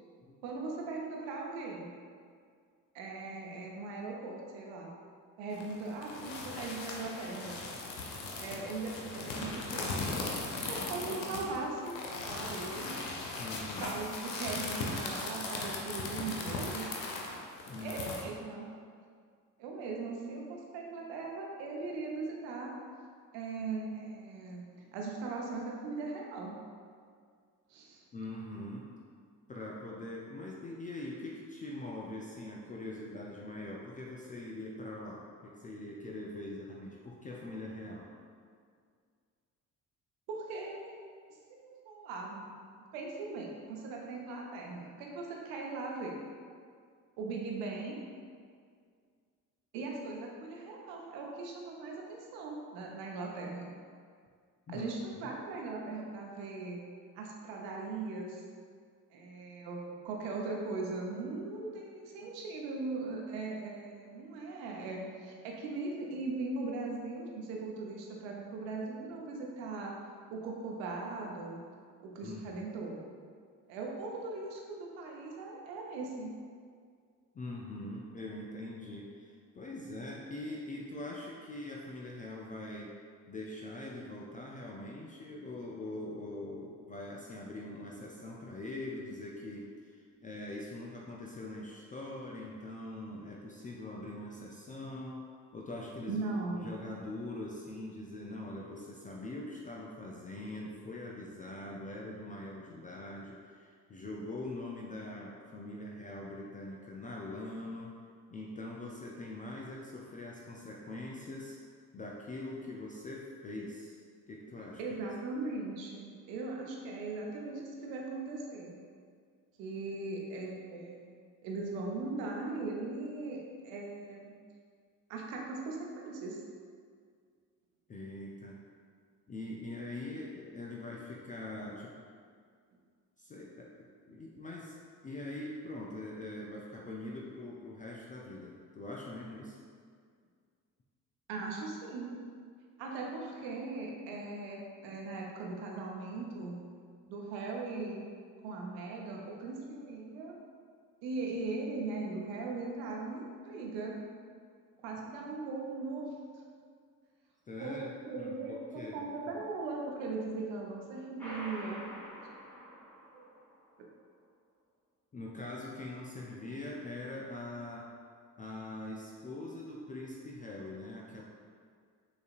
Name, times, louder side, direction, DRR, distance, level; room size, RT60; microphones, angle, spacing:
voice 1, 0.4-1.9 2.9-4.9 5.4-7.6 8.4-10.0 10.5-12.0 12.3-12.9 13.8-16.9 17.8-18.7 19.6-22.7 23.3-24.6 24.9-26.5 27.7-28.0 40.3-41.0 41.5-42.5 42.9-46.2 47.2-48.0 49.7-53.7 54.7-56.8 57.1-58.4 59.1-69.9 70.3-71.6 72.0-73.0 73.7-76.3 96.1-96.8 114.8-118.8 119.6-121.0 121.4-124.3 125.1-126.4 141.3-142.1 142.8-146.6 147.1-148.0 148.4-150.4 151.0-154.0 154.8-156.1 157.6-157.8 158.1-158.5 158.9-161.9 163.1-163.2, right 3 dB, 65° right, -1 dB, 0.8 m, -39 dB
sound 1, 5.5-18.2, left 3 dB, 85° left, 0.6 m, -38 dB
voice 2, 13.4-14.0 17.7-18.3 28.1-28.9 29.5-38.1 54.7-55.3 72.2-72.6 77.3-82.9 83.3-95.2 95.5-96.2 96.5-108.0 108.3-111.6 111.9-114.0 114.3-114.8 127.9-128.6 129.3-132.0 133.2-133.7 134.1-134.8 135.0-139.6 157.5-159.1 165.1-167.9 168.4-171.2, left 2 dB, 20° left, -3 dB, 0.3 m, -43 dB
sound 2, 161.2-163.6, equal, 5° left, 1.1 m, -46 dB
6.2 x 2.4 x 2.4 m, 2.1 s
figure-of-eight pair, 45°, 48 cm